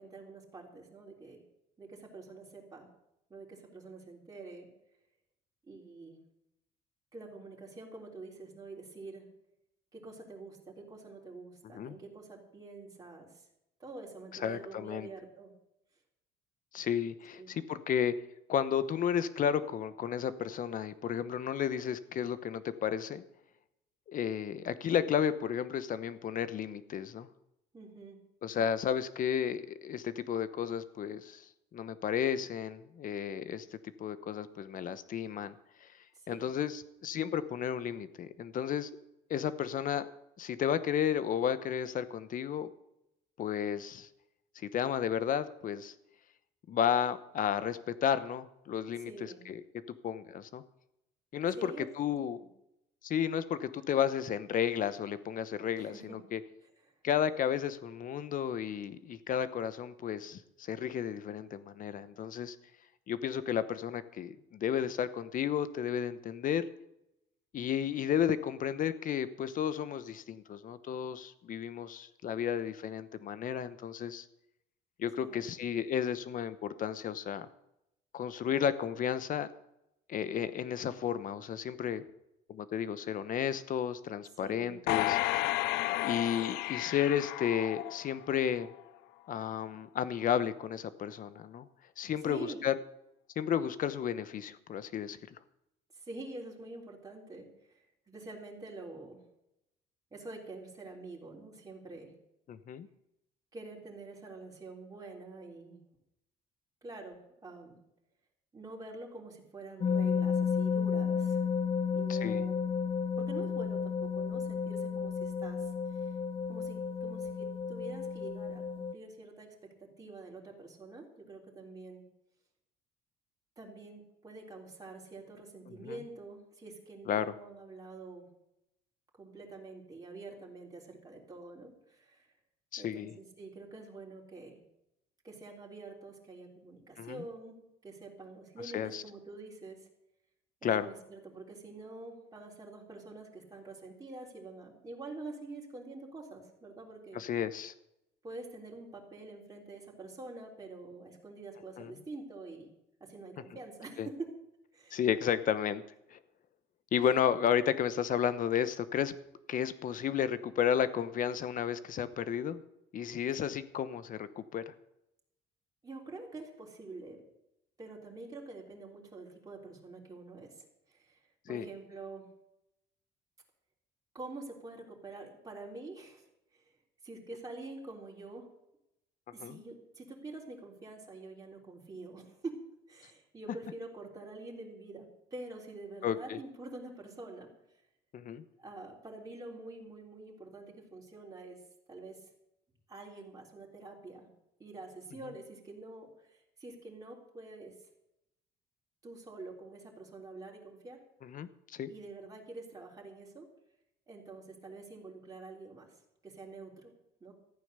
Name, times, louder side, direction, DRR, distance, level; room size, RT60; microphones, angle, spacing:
voice 1, 0.0-1.4 1.8-2.9 3.3-4.7 5.7-6.2 7.1-9.2 9.9-13.4 13.8-15.5 17.4-17.5 27.7-28.2 36.1-36.6 49.0-49.5 51.6-51.9 55.8-56.2 56.6-56.7 75.2-75.7 84.4-84.8 92.2-92.6 95.9-99.2 100.1-102.1 103.5-105.8 106.8-107.8 108.5-111.4 111.9-112.6 113.2-116.2 116.5-119.5 119.8-122.0 123.6-128.3 129.2-132.3 132.8-134.6 135.2-137.6 137.8-139.9 140.6-147.2 148.2-152.7 153.0-154.3 154.7-155.0 165.8-167.2 167.8-171.2 171.5-172.3 174.1-176.3 176.5-176.6 177.0-178.5 179.3-182.6 182.9-187.5 188.6-191.6 191.9-192.2 192.9-194.3 194.6-197.7 199.0-201.0 201.9-203.5 204.1-205.9 206.2-206.9 207.2-207.3, right 3 dB, 20° right, -2 dB, 3.5 m, -47 dB
voice 2, 14.3-15.1 16.7-18.1 18.5-23.2 24.1-27.3 28.4-31.5 31.7-33.7 34.0-35.5 35.8-35.9 36.3-38.9 39.3-40.1 40.4-42.7 43.4-44.1 44.7-45.9 46.7-49.6 50.0-50.6 51.3-52.4 53.0-56.4 57.0-62.6 63.1-66.7 67.5-74.3 75.0-77.5 78.1-79.5 80.1-82.0 82.5-85.2 86.0-88.7 89.3-91.7 92.0-92.8 93.4-95.4 102.5-102.9 112.1-112.4 125.7-126.0 127.1-127.3 132.7-133.1 137.0-137.2 138.6-139.0 140.6-140.9 147.1-147.7 151.8-151.9 154.0-154.1 154.9-155.8 156.1-156.2 156.9-159.1 159.5-162.6 162.9-164.7 171.5-171.7 179.4-179.6 186.0-186.4 188.1-188.4 201.2-201.9, left 9 dB, 55° left, 14 dB, 1.0 m, -32 dB
sound 1, 84.9-88.3 88.8-88.9, left 17 dB, 90° left, 0.4 m, -32 dB
sound 2, 109.8-118.9, left 6 dB, 30° left, 0.6 m, -32 dB
14.0 x 9.2 x 6.8 m, 0.83 s
cardioid pair, 110°, 17 cm